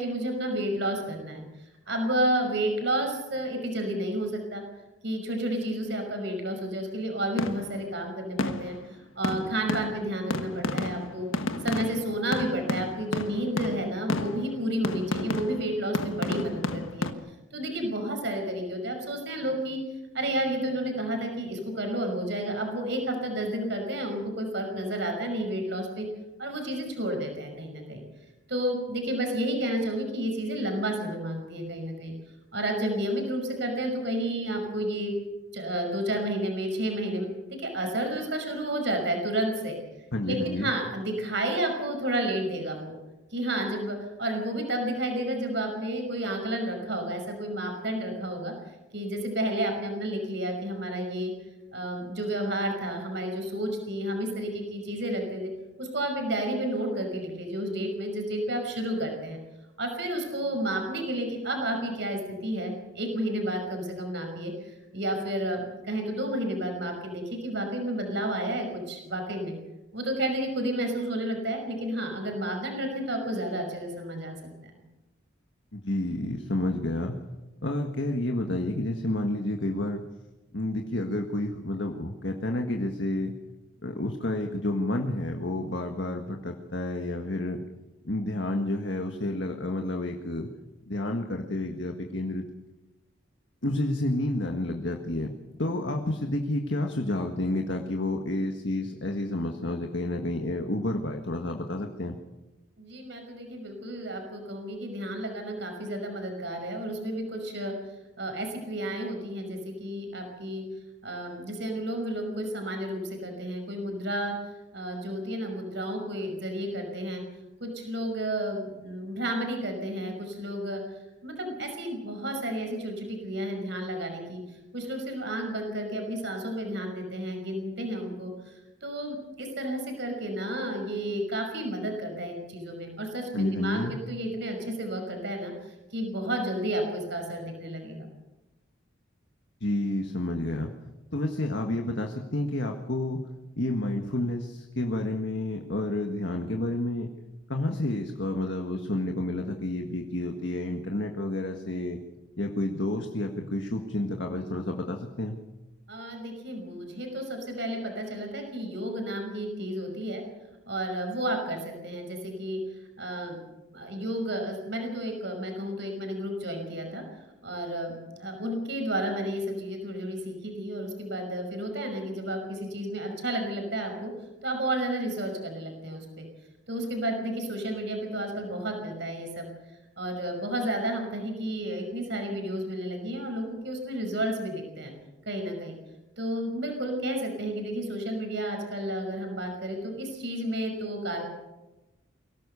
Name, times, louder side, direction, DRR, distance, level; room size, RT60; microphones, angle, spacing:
voice 1, 0.0-1.4 1.9-4.6 5.0-8.7 9.2-11.3 11.6-17.1 17.5-19.8 20.1-26.1 26.4-28.0 28.5-32.1 32.5-35.1 35.5-39.8 40.3-42.9 43.3-48.5 48.9-51.3 51.7-55.5 55.8-59.4 59.8-69.5 69.9-74.7 102.8-107.7 108.2-110.6 111.0-114.3 114.7-117.2 117.6-120.8 121.2-124.4 124.7-135.5 135.9-138.1 155.9-160.2 160.7-162.6 163.0-163.4 163.7-167.0 167.4-174.1 174.4-176.3 176.7-179.5 180.0-184.9 185.3-185.8 186.2-191.2, right 1 dB, 60° right, 4 dB, 5.6 m, -31 dB
sound 1, 7.4-7.8 8.4-8.9 9.2-17.1, left 2 dB, 85° left, 1.4 m, -32 dB
voice 2, 40.1-40.7 75.7-77.2 77.6-80.0 80.5-83.3 83.8-87.6 88.0-90.5 90.9-92.5 93.6-95.3 95.6-102.2 133.3-134.0 139.6-140.7 141.1-143.2 143.6-147.1 147.5-152.0 152.4-155.4, left 1 dB, 60° left, 3 dB, 1.7 m, -30 dB
24.0 x 17.0 x 6.9 m, 1.0 s
head